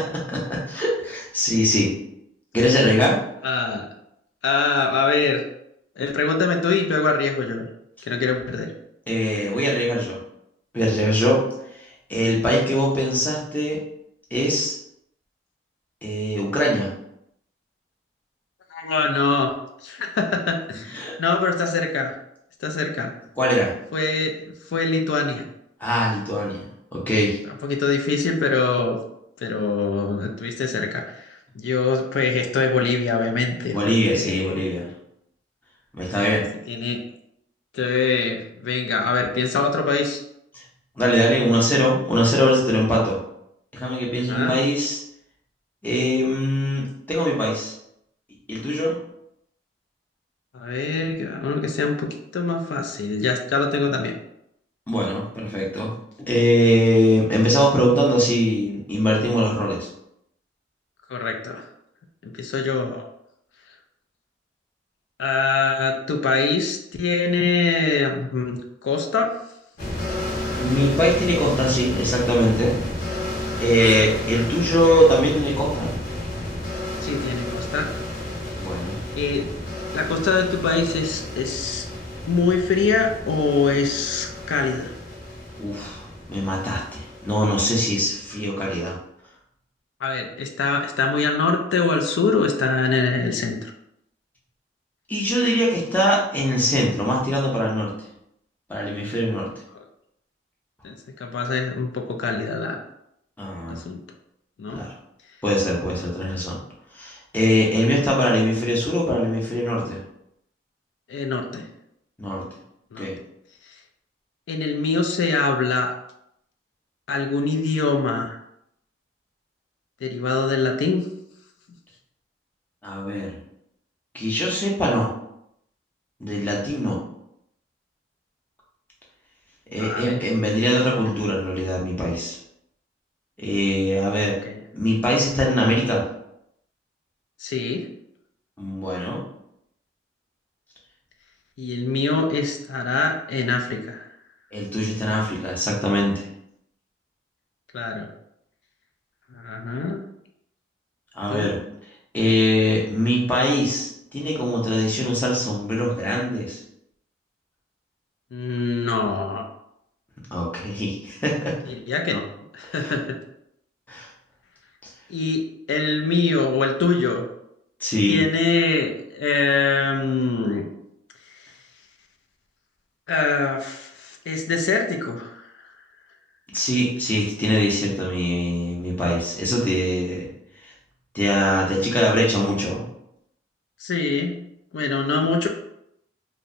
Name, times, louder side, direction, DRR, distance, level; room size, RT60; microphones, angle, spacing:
voice 1, 0.0-1.9 2.5-3.2 9.1-10.2 10.7-11.4 12.1-13.8 14.3-14.7 16.0-16.9 20.9-21.1 23.4-23.7 25.8-26.6 26.9-27.4 33.7-34.9 35.9-36.4 40.5-40.6 41.0-43.2 43.7-45.0 45.8-47.7 48.5-49.0 54.9-55.9 56.2-59.9 70.5-72.7 73.6-75.9 78.6-79.0 85.6-86.0 86.3-88.9 95.1-97.9 98.7-99.5 103.4-103.8 104.7-104.9 105.4-106.6 106.9-110.0 112.2-112.5 113.0-113.2 122.8-123.4 124.1-125.1 126.2-127.0 129.7-132.4 133.4-134.4 134.7-136.0 138.6-139.2 144.5-146.3 151.2-151.6 152.1-156.6 160.3-161.5 162.8-162.9 163.9-164.1 164.8-164.9 167.8-168.2 176.5-180.3 181.1-182.8, equal, 10° left, -4 dB, 0.5 m, -22 dB
voice 2, 3.4-3.9 4.4-5.4 6.0-7.7 8.1-8.7 18.7-19.5 19.8-22.1 22.6-23.1 23.9-24.3 24.7-25.4 27.6-29.0 29.4-34.6 36.7-37.0 37.7-40.2 44.3-44.5 50.5-54.2 61.1-61.6 62.2-63.0 65.2-69.3 77.0-77.9 79.2-79.5 79.9-81.8 82.3-84.9 90.0-93.7 100.8-102.8 103.7-104.0 104.6-104.8 111.1-111.6 112.9-113.1 114.5-115.9 117.1-118.4 120.0-121.0 129.7-130.2 134.2-134.6 137.4-137.8 141.6-144.0 147.7-148.1 149.3-150.0 151.3-151.5 158.3-159.4 161.7-162.3 162.5-163.0 165.1-165.4 165.7-167.2 168.1-170.7 173.1-175.4 183.8-184.4 184.7-185.5, left 4 dB, 85° left, 4 dB, 0.3 m, -23 dB
sound 1, 69.8-88.4, left 1 dB, 55° left, 0.8 m, -31 dB
2.7 x 2.0 x 2.5 m, 0.77 s
head